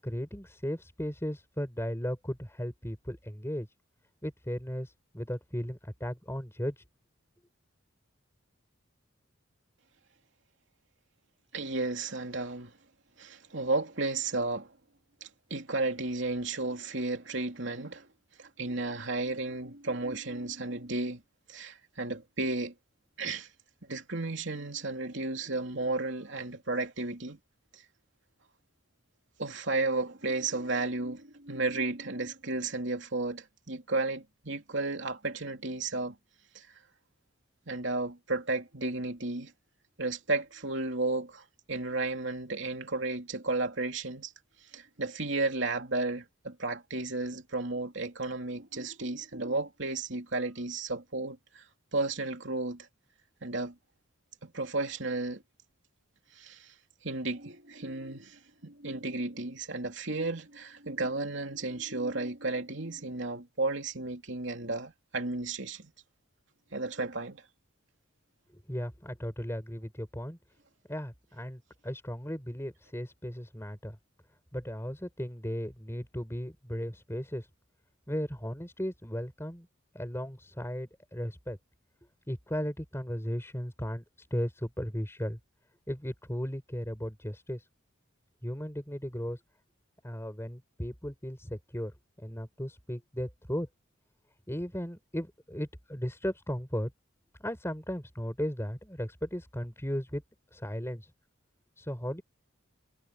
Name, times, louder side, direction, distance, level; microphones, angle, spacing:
voice 1, 0.0-3.7 4.2-6.8 68.7-70.4 70.9-74.0 74.5-77.5 78.1-79.7 79.9-81.6 82.3-85.4 85.9-87.7 88.4-89.4 90.0-93.7 94.5-96.9 97.4-100.2 100.5-101.1 101.8-102.2, equal, 10° left, 7.2 m, -36 dB
voice 2, 11.5-12.7 13.2-14.7 15.2-18.1 18.4-21.2 21.5-22.7 23.2-23.5 23.9-27.4 27.7-27.8 29.4-36.2 36.5-36.7 37.7-39.5 40.0-44.3 44.7-51.6 51.9-52.9 53.4-53.7 54.4-55.4 56.3-56.7 57.0-65.9 66.7-67.4, right 2 dB, 60° right, 3.2 m, -33 dB
head